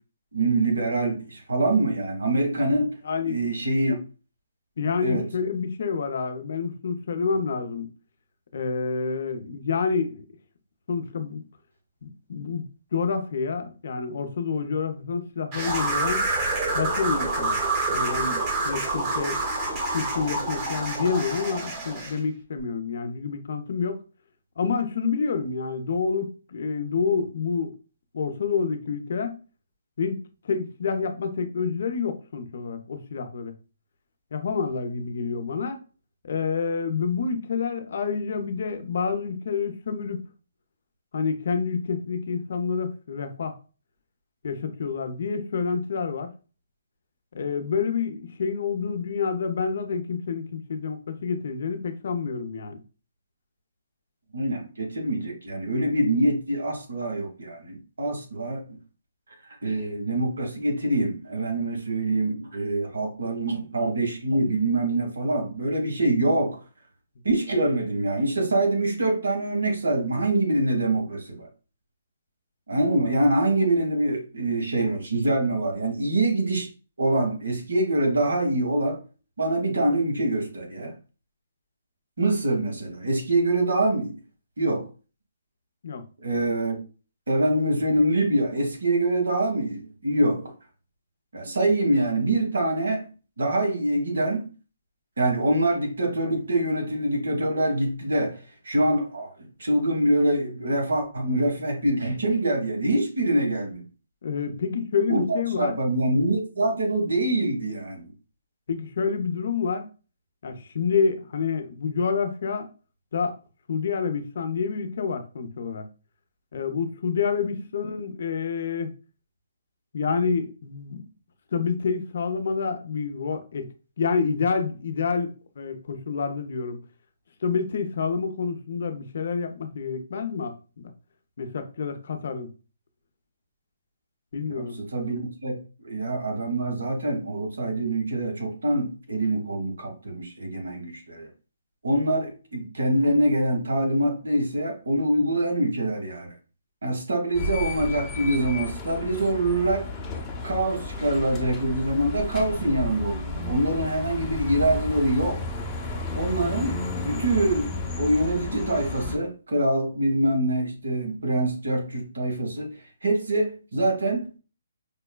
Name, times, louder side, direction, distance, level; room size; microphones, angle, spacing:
voice 1, 0.3-2.9 3.2-4.0 5.0-5.2 54.3-58.6 59.6-66.6 67.2-71.5 72.7-76.7 77.0-79.0 79.4-80.9 82.2-84.2 84.6-84.9 86.2-86.8 87.3-90.4 91.3-93.1 93.4-94.4 95.2-98.4 98.6-99.3 99.6-103.8 105.1-108.1 134.5-135.6 135.8-141.3 141.8-146.3 146.8-149.9 150.4-155.4 156.1-156.8 157.0-157.7 158.0-162.7 163.0-164.4, right 1 dB, 80° right, 1.3 m, -24 dB
voice 2, 3.0-3.4 4.8-7.9 8.5-10.2 10.9-11.4 12.0-12.7 12.9-16.3 16.7-17.6 17.9-19.4 19.9-24.0 24.6-27.8 28.1-29.4 30.0-33.5 34.3-35.8 36.2-40.2 41.1-43.5 44.4-46.3 47.3-52.8 85.8-86.1 104.2-105.8 108.7-109.9 110.4-112.7 113.1-113.4 113.7-115.9 116.5-118.9 119.9-121.0 121.5-123.7 124.0-126.8 127.4-130.9 131.4-132.5 134.3-134.8 157.0-157.3, left 5 dB, 60° left, 0.6 m, -28 dB
sound 1, 15.5-22.2, right 2 dB, 30° right, 1.0 m, -27 dB
sound 2, 147.3-159.2, left 2 dB, 15° left, 0.7 m, -33 dB
5.1 x 2.2 x 2.2 m
hypercardioid pair, 150°, 0 cm